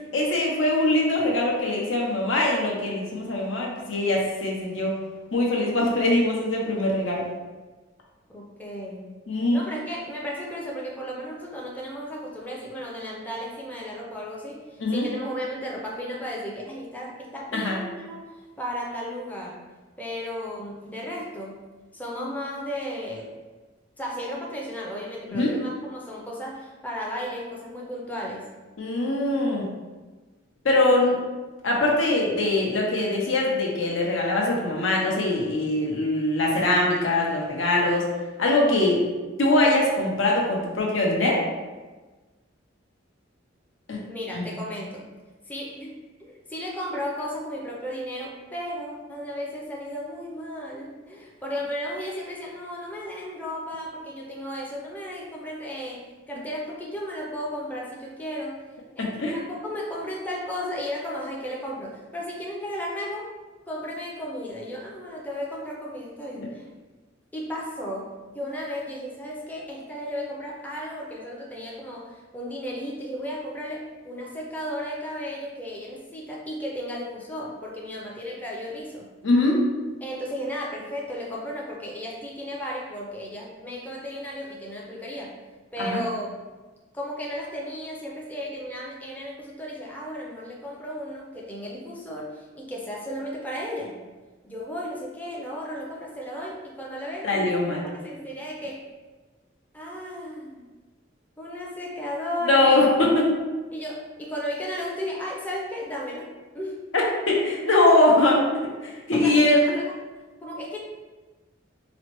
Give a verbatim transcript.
ese fue un lindo regalo que le hice a mi mamá y lo que le hicimos a mi mamá, pues sí, ella se sintió muy feliz cuando le dimos ese primer regalo. Ok. Mm. No, pero es que me parece curioso porque por lo menos nosotros no tenemos esa costumbre de decir, bueno, delantal encima de la ropa o algo así. Uh-huh. Sí tenemos obviamente ropa fina para decir que ay, está, está fina para tal lugar. Pero de resto, somos más de... O sea, sí hay ropa tradicional, obviamente, pero uh-huh. es más como son cosas para bailes, cosas muy puntuales. Mm. Pero aparte de lo que decías de que le regalabas a tu mamá, no sé, las cerámicas, los regalos, algo que tú hayas comprado con tu propio dinero. Mira, te comento. Sí, sí le he comprado cosas con mi propio dinero, pero a veces he salido muy mal. Por lo menos ella siempre decía, no, no me den ropa porque yo tengo eso, no me compren eh, carteras porque yo me las puedo comprar si yo quiero. Tampoco me compren tal cosa y era como, ay, ¿qué le compro? Pero si quieren regalarme algo, cómpreme comida. Y yo, ah, bueno, te voy a comprar comida, está bien. Y pasó que una vez yo dije, ¿sabes qué? Esta vez le voy a comprar algo porque nosotros tenía como un dinerito y yo voy a comprarle una secadora de cabello que ella necesita y que tenga difusor porque mi mamá tiene el cabello liso. Uh-huh. Entonces dije, nada, perfecto, le compro una porque ella sí tiene varios porque ella es médico veterinario y tiene una peluquería. Pero... Uh-huh. Como que no las tenía, siempre se terminaban en el consultorio y dije, ah, bueno, mejor le compro uno que tenga el difusor y que sea solamente para ella. Yo voy, no sé qué, lo ahorro, lo compro, se lo doy y cuando la veo, la sinceridad de que, ah, una secadora. No. Y yo, y cuando vi que no le gustó, dije, ay, ¿sabes qué? Dámelo. No. Y él, como que es que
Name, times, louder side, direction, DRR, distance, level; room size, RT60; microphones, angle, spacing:
voice 1, 0.1-5.0 5.3-7.2 9.3-9.6 14.8-15.1 17.5-17.8 25.3-25.5 28.8-29.7 30.6-31.2 31.6-38.0 38.4-39.0 39.4-41.4 43.9-44.0 44.3-44.5 59.0-59.4 79.2-79.6 85.8-86.0 97.2-97.8 102.4-103.3 106.9-108.4 108.8-109.6, left 2 dB, 80° left, -2 dB, 0.7 m, -22 dB
voice 2, 8.3-19.6 20.0-21.7 21.9-23.3 24.0-28.5 44.1-45.1 45.5-45.9 46.2-58.6 59.0-63.3 63.7-66.7 67.3-79.1 80.0-85.4 85.7-86.3 86.9-94.0 94.4-97.4 97.8-98.8 99.7-100.6 101.4-102.8 103.7-106.3 106.5-106.8 109.1-110.0 110.4-110.8, equal, 10° left, -3 dB, 0.4 m, -34 dB
4.1 x 2.0 x 3.0 m, 1.2 s
head